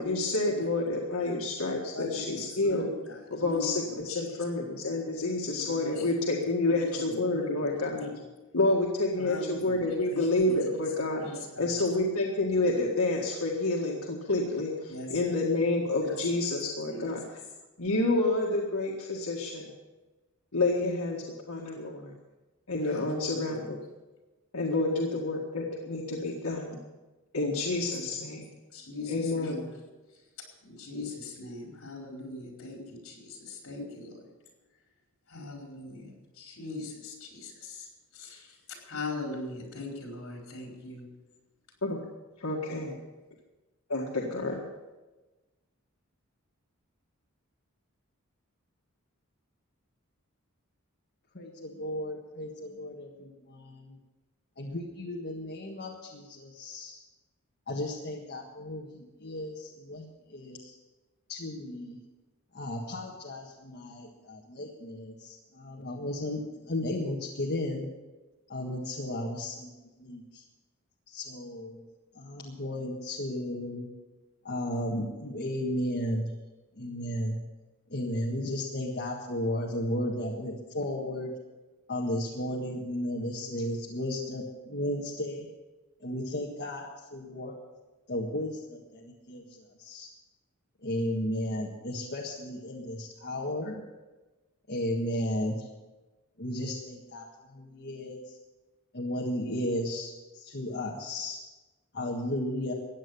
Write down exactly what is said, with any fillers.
You said, Lord, that by your stripes that she's healed of all sickness, infirmities, and diseases, Lord, and we're taking you at your word, Lord God. Lord, we take you at your word and we believe it, Lord God. And so we're thanking you in advance for healing completely in the name of Jesus, Lord God. You are the great physician. Lay your hands upon her, Lord, and your arms around her. And Lord, do the work that need to be done. In Jesus' name. Jesus Amen. Name. In Jesus' name. Hallelujah. Thank you, Jesus. Thank you, Lord. Hallelujah. Jesus, Jesus. Hallelujah. Thank you, Lord. Thank you. Okay. Okay. Doctor Gard. Praise the Lord. Praise the Lord, everyone. I greet you in the name of Jesus. I just thank God for who he is and what he is to me. I apologize for my uh, lateness. Um, I was un- unable to get in um, until I was sent the link. So I'm going to, um, amen, amen, amen. We just thank God for the word that went forward um, this morning. We know this is Wisdom Wednesday, and we thank God for the wisdom that he gives us. Amen. Especially in this hour. Amen. We just thank God for who he is and what he is to us. Hallelujah.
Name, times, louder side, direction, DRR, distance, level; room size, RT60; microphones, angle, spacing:
voice 1, 0.0-2.9 3.3-8.0 8.5-11.2 11.6-17.2 17.8-19.7 20.5-22.1 22.7-23.8 24.5-26.8 27.3-28.4 29.1-29.6 41.8-42.0 42.4-42.9 43.9-44.6, left 2 dB, 85° left, -2 dB, 1.8 m, -29 dB
voice 2, 1.9-4.2 5.5-6.1 6.7-8.2 9.2-10.5 11.2-11.9 14.9-15.1 16.0-16.1 16.9-17.1 22.8-23.6 27.9-28.0 28.7-29.7 30.7-34.2 35.3-37.9 38.1-41.1, left 3 dB, 70° left, 0 dB, 4.6 m, -40 dB
voice 3, 51.3-54.0 54.6-57.0 57.7-60.8 61.3-62.0 62.5-67.9 68.5-69.7 70.0-70.4 71.1-71.8 72.1-73.9 74.4-76.3 76.7-77.4 77.9-81.3 81.9-85.5 86.0-87.6 88.1-89.4 89.8-90.1 90.8-93.8 94.7-95.7 96.4-98.4 98.9-101.4 101.9-102.7, left 1 dB, 50° left, -2 dB, 1.6 m, -34 dB
15.0 x 9.6 x 7.0 m, 1.1 s
head